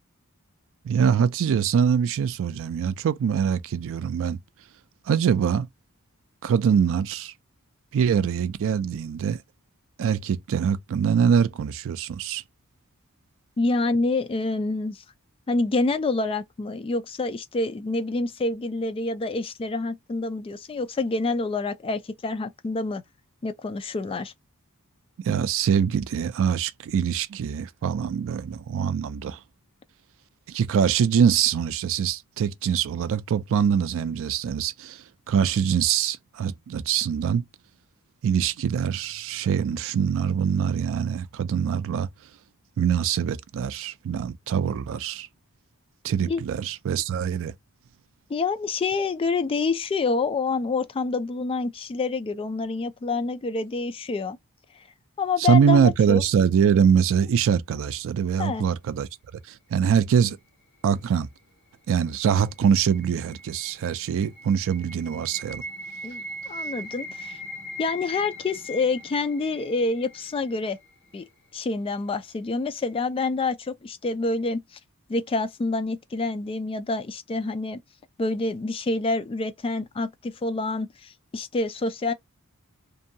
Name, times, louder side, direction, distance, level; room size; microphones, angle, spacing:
voice 1, 0.8-4.4 5.1-5.7 6.4-7.3 7.9-9.4 10.0-12.4 25.2-29.4 30.5-37.4 38.2-42.1 42.8-45.3 46.0-47.5 55.4-59.1 59.5-60.4 60.8-61.3 61.9-65.6, right 7 dB, 65° right, 0.3 m, -23 dB
voice 2, 13.6-15.0 15.5-23.0 23.4-24.3 46.3-46.4 48.3-54.4 55.2-56.2 58.4-58.7 66.0-67.4 67.8-70.8 71.1-71.2 71.5-74.6 75.1-77.8 78.2-82.1, left 3 dB, 25° left, 0.3 m, -27 dB
sound 1, 62.2-71.2, left 1 dB, 50° left, 0.7 m, -40 dB
2.6 x 2.2 x 2.6 m
head